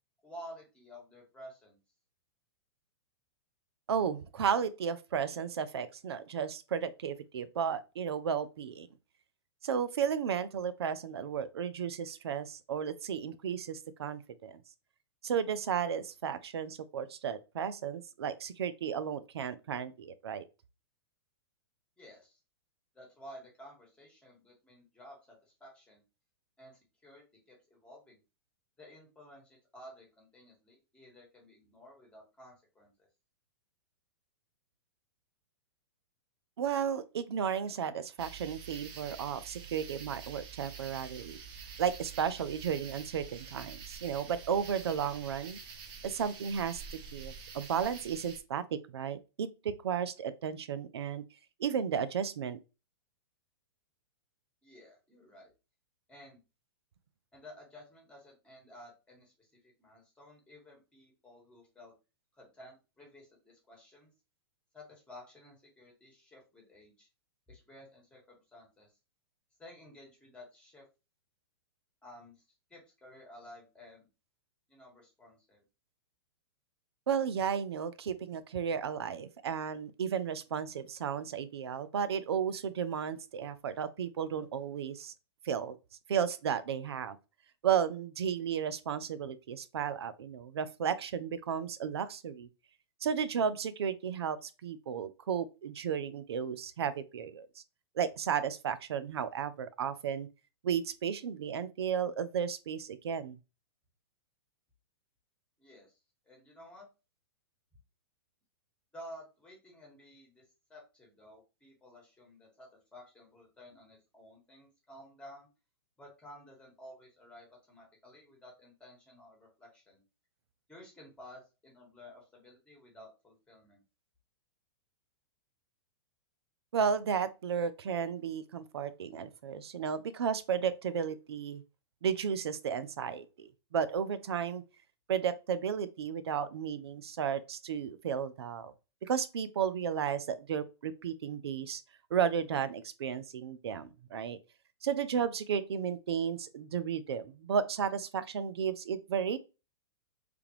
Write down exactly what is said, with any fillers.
quality of their presence. Oh, quality of presence affects not just productivity, but, you know, well-being. So feeling mentally present at work reduces stress or let's say increases the confidence. So the satisfaction supports that presence, like security alone can't guarantee it, right? Yes, that's why the conversation between job satisfaction and security keeps evolving. They influence each other continuously, either can be ignored without consequences. While ignoring satisfaction in favor of security might work temporarily, like especially during uncertain times, you know, but over the long run, uh, something has to give. A balance isn't static, right? It requires the attention and even the adjustment. Yeah, you're right. And and that adjustment doesn't end at any specific milestone. Even people who felt content revisit these questions. Satisfaction and security shift with age, experience, and circumstances. Staying engaged with that shift um keeps career alive and you know responsive. Well, yeah, I know keeping a career alive and even responsive sounds ideal, but it also demands the effort that people don't always feel feels that they have. Well, daily responsibilities pile up, you know, reflection becomes a luxury. So the job security helps people cope during those heavy periods. Like satisfaction, however, often waits patiently until there's space again. Yes, and you know what? That waiting can be deceptive though. People assume that satisfaction will return on its own things calm down, but calm doesn't always arrive automatically without intention or reflection. Years can pass in a blur of stability without fulfillment. Well, that blur can be comforting at first, you know, because predictability reduces the anxiety. But over time, predictability without meaning starts to feel dull because people realize that they're repeating days rather than experiencing them, right? So the job security maintains the rhythm, but satisfaction gives it variety.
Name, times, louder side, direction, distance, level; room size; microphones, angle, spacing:
voice 1, 0.2-1.8 22.0-22.4 22.9-26.0 26.6-28.2 28.8-33.1 54.6-55.5 56.1-56.4 57.3-61.9 62.4-64.1 64.7-67.1 67.5-68.9 69.6-70.9 72.0-72.4 72.7-74.1 74.7-75.6 105.6-106.0 106.2-106.9 108.9-110.4 110.7-115.5 116.0-120.0 120.7-123.8, equal, 10° left, 2.1 m, -53 dB
voice 2, 3.9-8.9 9.6-14.6 15.2-20.4 36.6-41.4 41.8-45.6 46.0-46.8 47.1-48.6 48.9-51.2 51.6-52.6 77.1-85.1 85.4-85.8 86.1-87.2 87.6-92.5 93.0-97.6 98.0-100.3 100.6-103.4 126.7-131.6 132.0-134.6 135.1-138.7 139.0-141.8 142.1-144.4 144.8-149.4, right 7 dB, 75° right, 0.6 m, -33 dB
sound 1, 38.2-48.4, right 6 dB, 35° right, 1.0 m, -47 dB
3.4 x 3.4 x 3.2 m
hypercardioid pair, 120°, 13 cm